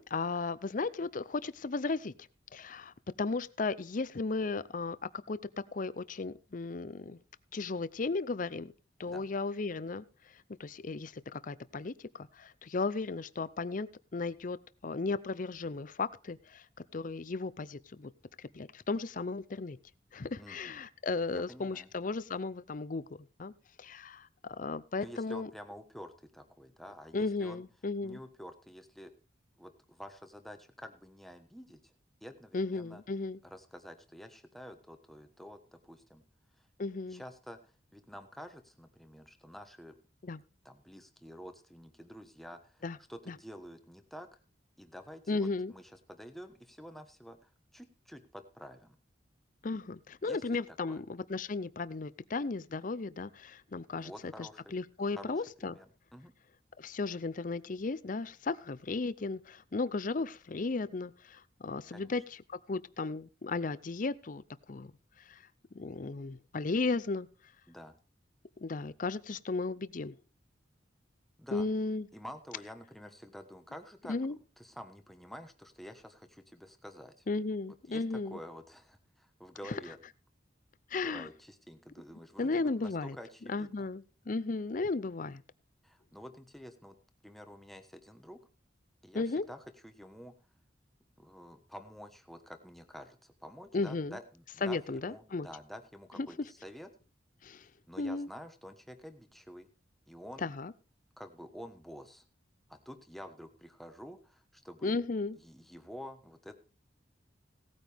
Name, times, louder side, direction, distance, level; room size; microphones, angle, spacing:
voice 1, 0.0-2.1 2.5-5.0 5.3-5.4 5.7-7.2 7.5-8.7 9.0-10.0 10.6-14.6 14.8-16.6 16.9-18.1 18.4-19.8 20.1-23.0 23.4-23.5 23.8-25.5 27.1-28.2 32.5-33.4 36.8-37.2 40.2-40.4 42.8-43.0 43.3-43.4 45.3-45.7 49.6-55.8 56.8-62.4 62.7-64.4 64.7-64.9 65.3-65.4 65.7-67.3 68.6-70.2 71.5-72.1 74.1-74.4 77.3-78.4 79.7-79.8 80.9-81.3 82.4-83.2 83.5-85.4 89.1-89.4 93.7-94.2 94.6-95.5 96.2-96.3 97.4-97.7 98.0-98.3 100.4-100.7 104.8-105.4, left 3 dB, 45° left, 0.6 m, -35 dB
voice 2, 20.4-20.8 21.3-21.9 25.0-27.6 28.0-29.1 29.6-31.8 32.2-33.0 33.4-36.2 37.1-37.6 37.9-40.0 40.3-42.8 43.1-44.3 44.8-49.0 50.2-50.4 50.7-51.0 53.9-54.7 55.1-56.3 61.9-62.2 67.7-67.9 71.4-71.7 72.1-74.2 74.6-77.2 77.9-80.0 81.0-83.9 85.8-87.0 87.2-88.4 89.0-90.3 91.2-96.9 97.6-99.7 100.1-100.5 101.2-102.2 102.7-104.9 105.4-106.5, equal, ahead, 1.2 m, -49 dB
17.5 x 9.1 x 3.5 m
head